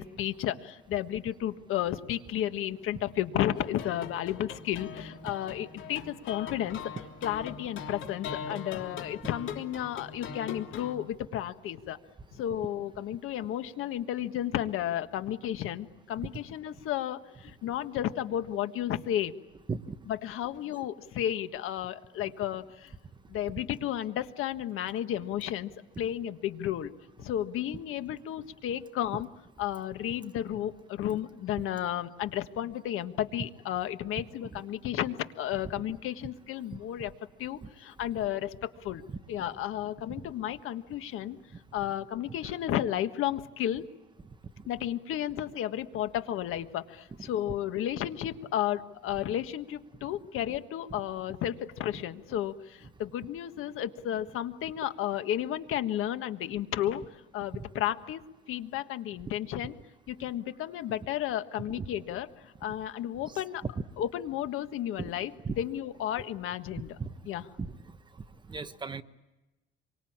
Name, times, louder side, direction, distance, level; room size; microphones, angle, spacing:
voice 1, 0.0-6.8 7.2-12.0 12.4-19.3 20.1-22.9 23.3-25.7 26.0-26.9 27.2-29.3 29.6-37.1 37.4-39.0 39.3-41.4 41.7-43.9 44.7-59.8 60.1-63.6 64.0-67.0 67.2-67.5, left 11 dB, 85° left, 1.5 m, -33 dB
sound 1, 3.6-10.9, left 7 dB, 70° left, 3.2 m, -41 dB
voice 2, 68.5-69.0, right 4 dB, 20° right, 1.1 m, -35 dB
27.5 x 24.0 x 8.8 m
cardioid pair, 155°, 21 cm